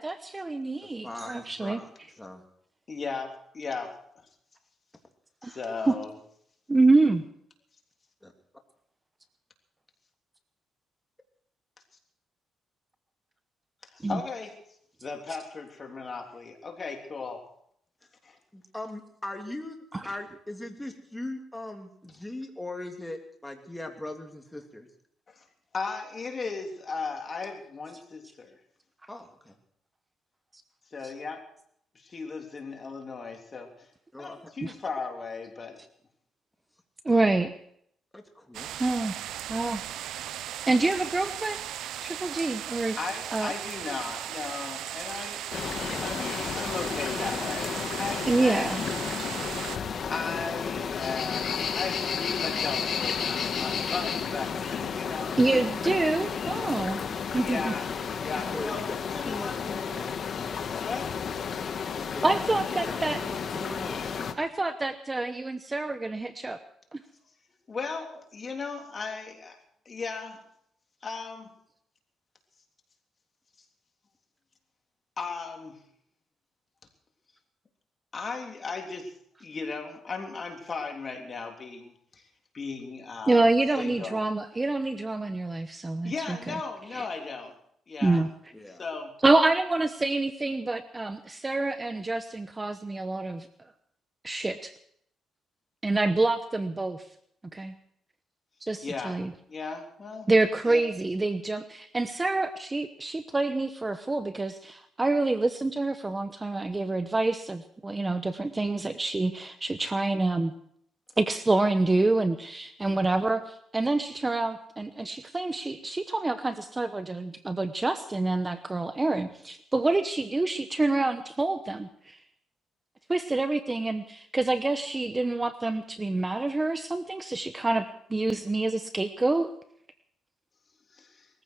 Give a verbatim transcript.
That's really neat, five, actually. Five, so. Yeah, yeah. So. Mm-hmm. Okay, the password for Monopoly. Okay, cool. Um, are you? Are is it just you, um, G, or is it like do you have brothers and sisters? Uh, it is. Uh, I have one sister. Oh, okay. So yeah, she lives in Illinois, so not too far away, but right. That's cool. Oh, wow. And do you have a girlfriend, Triple G? Or I, uh, I do not. No, and I, I mean, I'm okay that way. I, yeah. I, uh, I pretty much don't. You do? Oh. Yeah. Yeah. I thought that that I thought that uh, you and Sarah were going to hitch up. Well, you know, I yeah, um, um, I I just you know I'm I'm fine right now being being. Um, no, you don't single. need drama. You don't need drama in your life, so that's yeah, okay. no, no, I don't. Yeah. No. yeah. So. Oh, I don't want to say anything, but um, Sarah and Justin caused me a lot of shit, and I blocked them both. Okay, just to yeah. tell you. Yeah. Well, they're crazy. Yeah. They jump. And Sarah, she she played me for a fool because I really listened to her for a long time. I gave her advice of well, you know, different things that she should try and um, explore and do and and whatever. And then she turned around and, and she claimed she she told me all kinds of stuff about, about Justin and that girl Erin. But what did she do? She turned around and told them, twisted everything, and because I guess she didn't want them to be mad at her or something, so she kind of used me as a scapegoat.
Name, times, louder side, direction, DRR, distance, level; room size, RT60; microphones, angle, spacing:
voice 1, 0.0-1.8 5.4-5.6 5.9-6.0 6.7-7.2 14.0-14.2 19.9-20.1 31.0-31.1 34.6-34.7 37.0-37.5 38.8-39.2 39.5-39.8 40.7-41.6 42.0-43.0 43.3-43.5 48.3-48.8 55.4-57.0 57.3-57.7 62.2-63.2 64.4-66.6 66.9-67.0 83.3-86.5 86.9-87.0 88.0-88.3 89.2-93.5 94.2-94.7 95.8-97.0 97.5-97.7 98.6-99.3 100.3-110.5 111.2-122.2 123.1-129.5, right 2 dB, 20° right, 10 dB, 1.0 m, -27 dB
voice 2, 1.0-1.9 2.2-2.4 8.2-8.3 18.5-24.9 29.1-29.5 34.1-34.4 38.1-38.7 58.3-59.0 59.2-60.3 62.1-64.4 88.5-88.8, left 1 dB, 10° left, 3 dB, 3.1 m, -40 dB
voice 3, 2.9-3.9 5.4-6.1 13.9-14.5 15.0-17.4 18.2-18.4 25.3-25.4 25.7-28.6 30.9-31.4 32.0-33.7 34.2-35.8 43.0-48.7 50.1-56.0 57.4-57.9 58.2-59.7 60.8-61.1 67.7-69.6 69.9-70.4 71.0-71.5 75.2-75.8 78.1-79.1 79.4-81.9 82.5-83.5 83.8-84.2 86.0-87.5 87.9-88.2 88.8-89.1 98.8-99.2 99.5-100.3 100.7-100.8 130.9-131.3, left 4 dB, 35° left, 3 dB, 3.3 m, -36 dB
Hard rain and thunder, 38.5-49.8, right 12 dB, 80° right, 0.6 m, -37 dB
sound 1, 45.5-64.3, left 6 dB, 55° left, 1.5 m, -32 dB
20.5 x 15.0 x 4.7 m, 0.68 s
cardioid pair, 90°, 0 cm